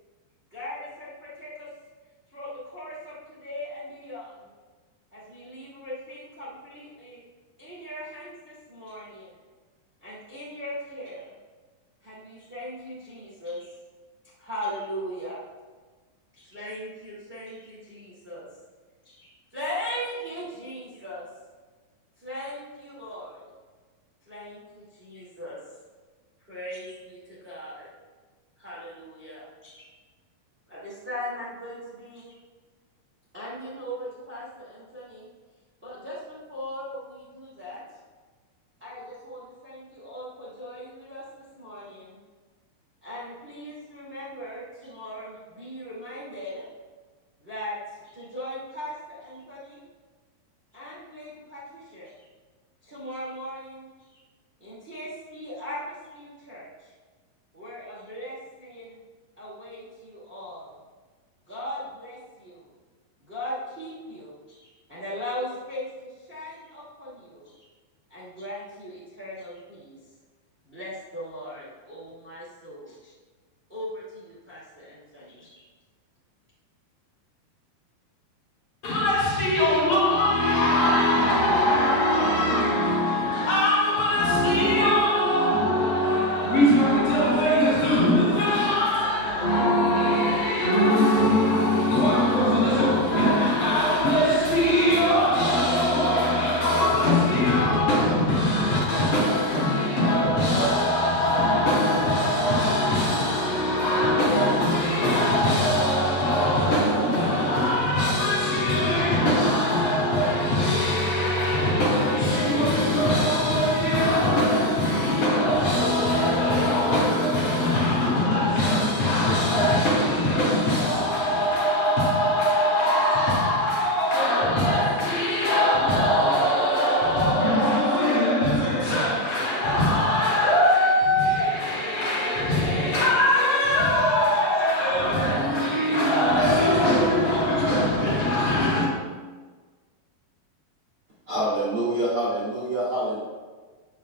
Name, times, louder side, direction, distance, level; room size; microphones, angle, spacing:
voice 1, 0.5-1.7 2.3-4.4 5.1-7.2 7.6-9.4 10.0-11.4 12.0-13.7 14.4-15.4 16.3-18.5 19.0-21.3 22.2-23.5 24.3-25.6 26.4-27.9 28.6-29.9 30.7-32.4 33.3-35.3 35.8-37.8 38.8-42.2 43.0-46.7 47.4-49.8 50.7-52.3 52.8-54.2 54.6-56.9 57.5-59.0 59.4-60.8 61.5-62.6 63.3-67.7 68.1-70.0 70.6-73.1 73.7-75.6, equal, 20° right, 2.1 m, -39 dB
voice 2, 78.8-138.9, left 1 dB, 55° left, 3.9 m, -22 dB
voice 3, 141.3-143.2, right 1 dB, 40° right, 2.3 m, -26 dB
14.0 x 8.6 x 2.4 m
omnidirectional pair, 4.6 m